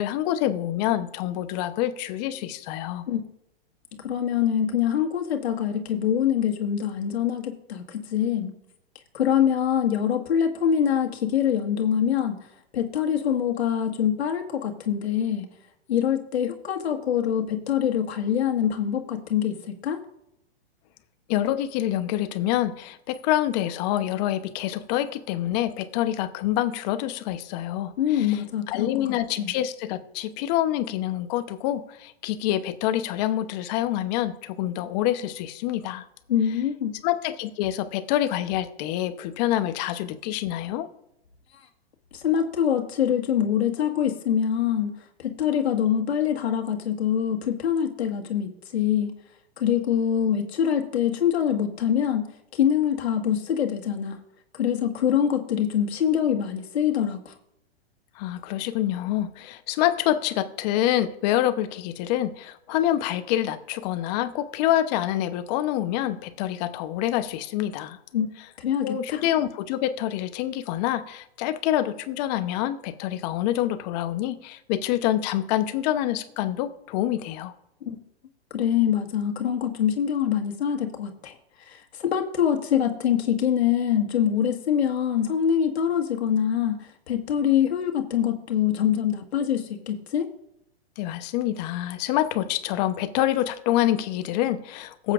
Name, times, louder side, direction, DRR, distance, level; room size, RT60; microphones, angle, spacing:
voice 1, 0.0-3.1 21.3-28.4 28.7-36.0 37.0-40.9 58.1-68.0 68.8-77.5 91.0-95.1, left 13 dB, 40° left, 10 dB, 0.9 m, -26 dB
voice 2, 4.0-8.5 9.1-12.4 12.7-15.5 15.9-20.0 28.0-29.5 36.3-36.9 42.1-44.9 45.2-49.1 49.6-54.2 54.5-57.3 68.1-68.3 68.6-69.2 77.9-78.0 78.5-81.4 81.7-90.3, left 9 dB, 80° left, 3 dB, 1.7 m, -24 dB
17.5 x 8.1 x 2.5 m, 0.78 s
hypercardioid pair, 135°, 32 cm